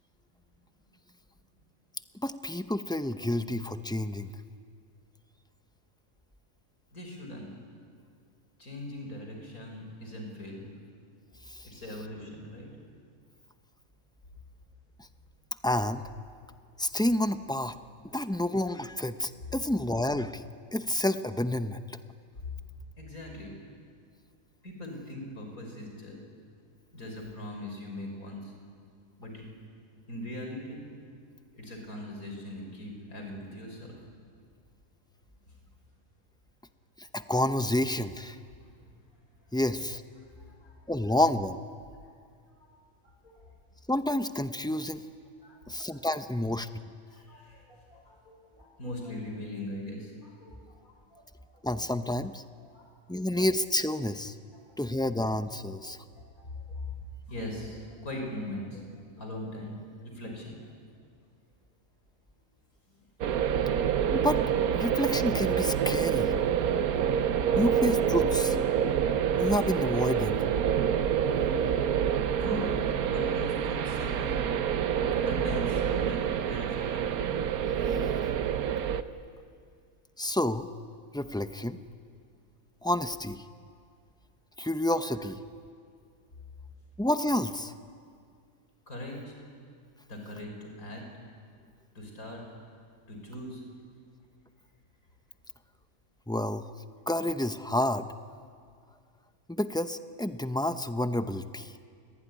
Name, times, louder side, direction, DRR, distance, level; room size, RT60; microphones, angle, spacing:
voice 1, 2.2-4.3 11.5-11.7 15.6-16.0 16.8-17.8 18.1-20.4 20.7-22.0 37.0-38.4 39.5-40.0 40.9-41.6 43.9-45.1 45.7-46.7 51.6-52.4 53.1-54.4 54.8-56.0 64.1-64.4 64.7-66.3 67.6-68.6 69.4-70.4 80.2-80.7 81.1-81.8 82.8-83.4 84.6-85.4 87.0-87.7 96.3-96.7 97.1-98.1 99.5-101.7, left 1 dB, 5° left, 9 dB, 0.4 m, -29 dB
voice 2, 6.9-7.5 8.6-10.7 11.6-12.7 22.4-22.5 23.0-23.5 24.6-26.2 26.9-28.5 29.2-29.5 30.1-30.8 31.5-33.9 40.2-40.7 42.0-42.1 42.6-42.7 43.0-43.5 45.4-46.0 47.1-51.5 52.6-53.2 54.5-54.6 55.8-56.9 57.3-60.6 72.4-74.5 75.2-77.1 88.9-89.3 90.1-91.0 91.9-92.4 93.1-93.6, left 1 dB, 85° left, 1 dB, 6.2 m, -41 dB
sound 1, 63.2-79.0, right 8 dB, 90° right, 1.4 m, -27 dB
28.0 x 22.0 x 9.9 m, 2.2 s
omnidirectional pair, 1.5 m